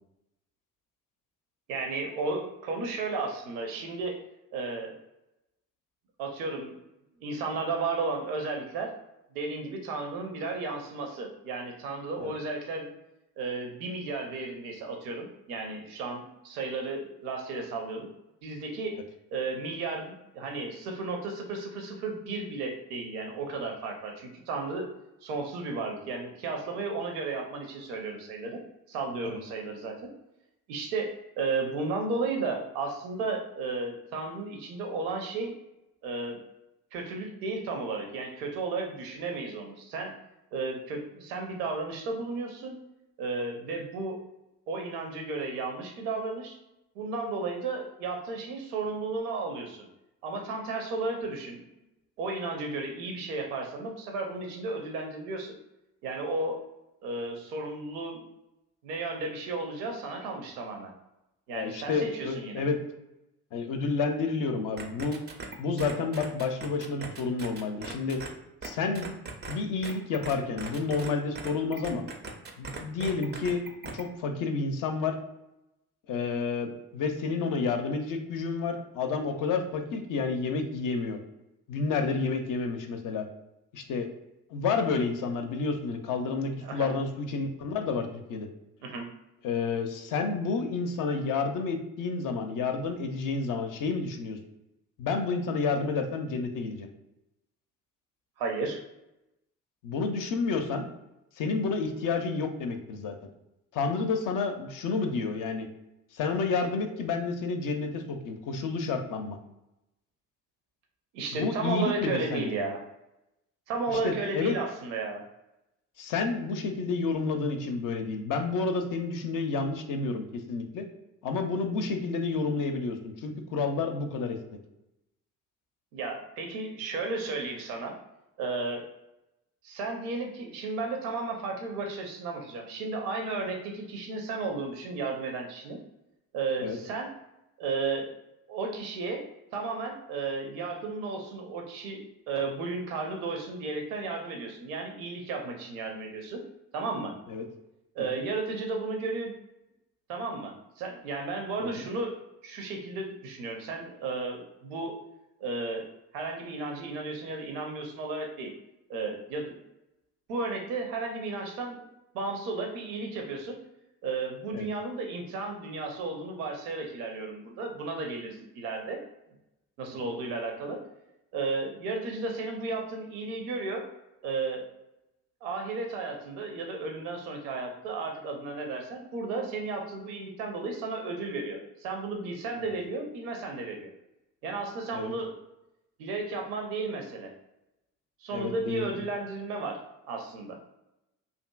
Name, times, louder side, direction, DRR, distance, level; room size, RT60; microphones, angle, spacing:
voice 1, 1.7-4.2 4.5-5.0 6.2-6.7 7.2-8.9 9.3-12.9 13.4-18.1 18.4-19.0 19.3-24.9 25.2-28.6 28.9-30.1 30.7-35.5 36.0-36.4 36.9-40.1 40.5-42.8 43.2-44.2 44.7-46.6 47.0-49.9 50.2-51.7 52.2-55.5 56.0-56.6 57.0-58.2 58.8-60.9 61.5-62.6 86.6-86.9 88.8-89.1 98.4-98.8 111.1-112.8 113.7-115.2 125.9-127.9 128.4-128.9 129.6-135.8 136.3-137.1 137.6-138.1 138.5-139.2 139.5-146.4 146.7-147.1 147.9-149.3 150.1-152.2 152.4-155.0 155.4-155.9 156.1-158.5 158.9-159.6 160.3-161.9 162.1-163.6 164.0-169.0 169.8-170.8 171.3-173.8 174.2-174.6 175.4-183.9 184.4-185.4 186.0-187.3 188.2-190.6, right 3 dB, 70° right, 2 dB, 0.6 m, -34 dB
voice 2, 61.5-62.8 63.5-65.2 65.6-68.2 68.6-69.1 69.5-72.0 72.6-73.6 73.9-75.1 76.1-81.2 81.7-83.2 83.7-84.1 84.5-88.5 89.4-94.4 95.0-96.9 99.8-100.9 101.4-103.2 103.7-105.7 106.1-109.4 111.3-112.6 114.0-114.6 116.0-120.8 121.2-124.4 136.6-136.8 147.3-147.4 148.1-148.2 151.6-151.7 164.5-164.7 184.9-185.1 188.3-188.9, left 4 dB, 45° left, 5 dB, 0.5 m, -30 dB
sound 1, 64.8-68.3 68.6-68.7 69.0-69.5 69.8-71.1 71.4-74.0, right 4 dB, 25° right, 0.4 m, -39 dB
2.6 x 2.4 x 2.2 m, 0.91 s
figure-of-eight pair, 50°, 46 cm